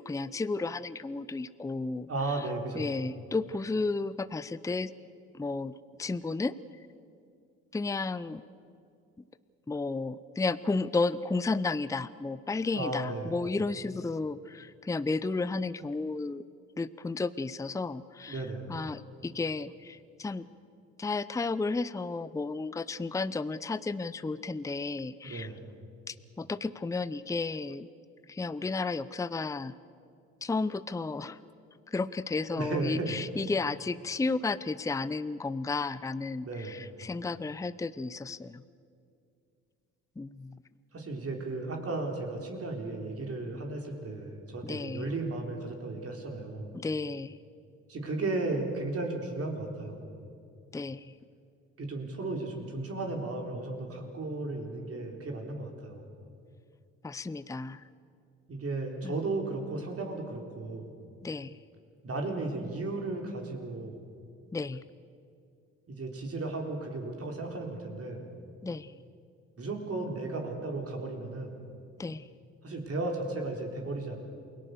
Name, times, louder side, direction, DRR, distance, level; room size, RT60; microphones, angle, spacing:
voice 1, 0.0-2.1 2.8-4.9 5.4-5.7 6.0-6.5 7.7-8.4 9.7-16.4 16.8-18.4 18.7-20.5 21.0-25.5 26.1-27.9 28.3-29.7 30.4-31.4 31.9-38.6 40.2-40.6 44.6-45.1 46.7-47.4 50.7-51.1 57.0-57.8 59.0-59.1 61.2-61.6 64.5-64.8 68.6-68.9 72.0-72.3, left 3 dB, 10° left, 16 dB, 0.6 m, -33 dB
voice 2, 2.1-3.0 12.7-13.4 18.3-18.7 25.2-25.6 32.6-33.2 36.4-36.9 40.9-46.8 47.9-50.0 51.8-56.0 58.5-60.9 62.0-64.0 65.9-68.2 69.6-71.5 72.6-74.2, right 2 dB, 40° right, 1 dB, 4.1 m, -35 dB
28.0 x 18.0 x 6.8 m, 2.4 s
hypercardioid pair, 55°, 35 cm